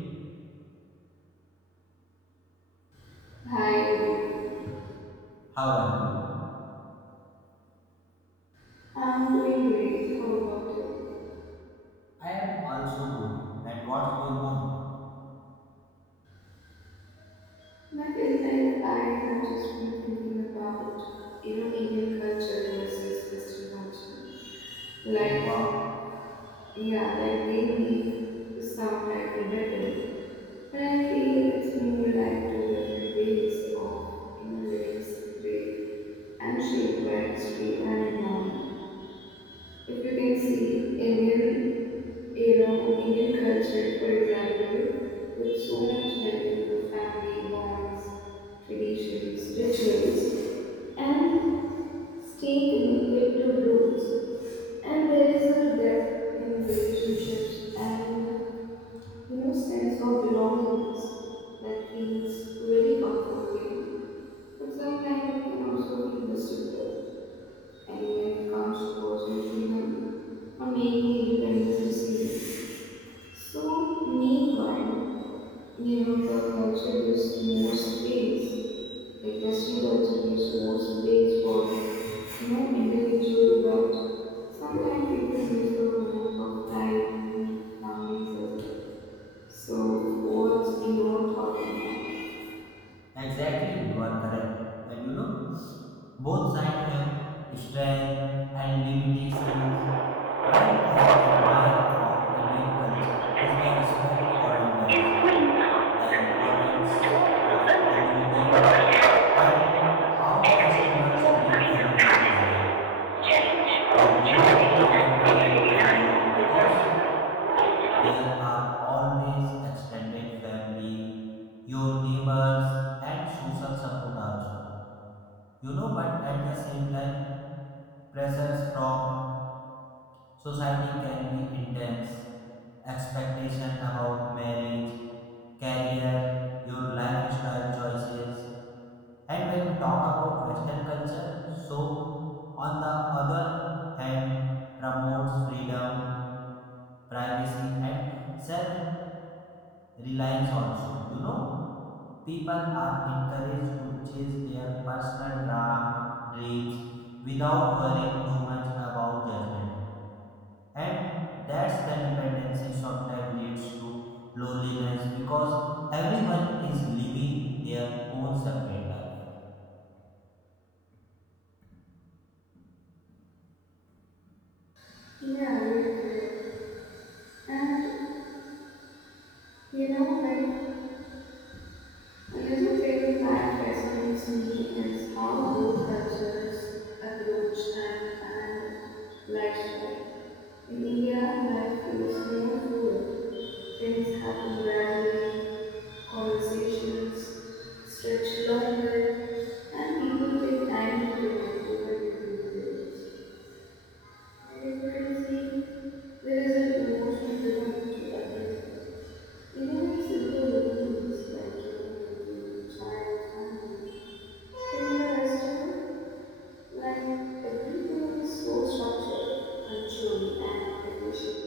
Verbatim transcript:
Hi, How are you? I'm doing great. How about you? I am also good. And what's going on? Nothing, like I have just been thinking about, you know, Indian culture versus Western culture. Oh Like, wow. yeah, like they make some title better, but I feel it's more like two different ways of, you know, living separate and shaped by history and environment. If you can see Indian, you know, Indian culture, for example, puts so much value into family bonds, traditions, rituals, and stay connected to roots. And there is a depth in relationships and you know sense of belongingness that feels very comforting. But sometimes it can also feel destructive. And when it comes to personal freedom or making independent decisions. So meanwhile, you know the culture gives more space. Like Western culture gives more space for you know individual, but sometimes people miss the moment of pride in families as well. So what's your thought on that? Exactly, you are correct. And you know, both sides have strength and limitations. One I admire about Indian culture is the respect for elders, the importance of community, and how festivals bring family together. And both can feel heavy because there are always extended family, your neighbors, and social support also. You know, but at the same time, pressures from society can be intense. Expectation about marriage, career, your lifestyle choices. And when we talk about Western culture, so on the other hand, promotes freedom, privacy, and self reliance also. You know, people are encouraged to chase their personal drama, dreams without worrying too much about judgment. And that's the dependency sometimes leads to loneliness because everyone is living their own separate life. Yeah, you're correct. And you know, like another thing that fascinates me is how both cultures approach time and lifestyle. In India, life feels more fluid. Things happen gradually, conversations stretch longer, and people take time to connect over individuals. And if you can see, there is an emotional rhythm to everything. Even in simple routines like giving routine, child, family. In the Western, like everything is so structured, punctual, and efficient.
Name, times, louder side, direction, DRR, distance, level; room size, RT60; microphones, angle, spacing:
voice 1, 3.0-4.9 8.6-11.0 17.2-17.3 17.5-20.9 21.1-25.5 26.1-28.1 28.5-34.1 34.4-35.8 36.4-41.8 42.3-44.9 45.4-48.3 48.6-58.5 58.8-64.0 64.6-67.0 67.7-69.9 70.6-75.3 75.6-83.9 84.4-88.9 89.2-92.5 174.8-203.7 204.0-215.7 216.1-216.2 216.7-221.3, equal, 40° left, -8 dB, 0.8 m, -29 dB
voice 2, 5.5-6.2 12.2-13.4 13.6-14.7 25.2-25.7 93.1-94.5 94.8-95.7 96.2-97.2 97.5-98.2 98.5-99.8 100.4-105.0 105.9-108.5 109.3-109.7 110.1-112.6 113.9-116.8 118.0-121.1 121.7-122.7 123.0-124.7 125.6-127.2 128.1-129.1 130.4-132.2 132.8-134.9 135.6-136.3 136.6-138.4 139.3-142.0 142.5-143.6 144.0-144.3 144.8-146.1 147.1-148.1 148.4-148.8 150.0-151.5 152.3-156.8 157.2-159.7 160.7-161.1 161.4-164.0 164.3-165.6 165.9-169.1, equal, 15° left, -7 dB, 1.2 m, -30 dB
Subway metro underground, 99.3-118.1, right 5 dB, 85° right, 0.3 m, -22 dB
8.4 x 3.7 x 3.3 m, 2.8 s
head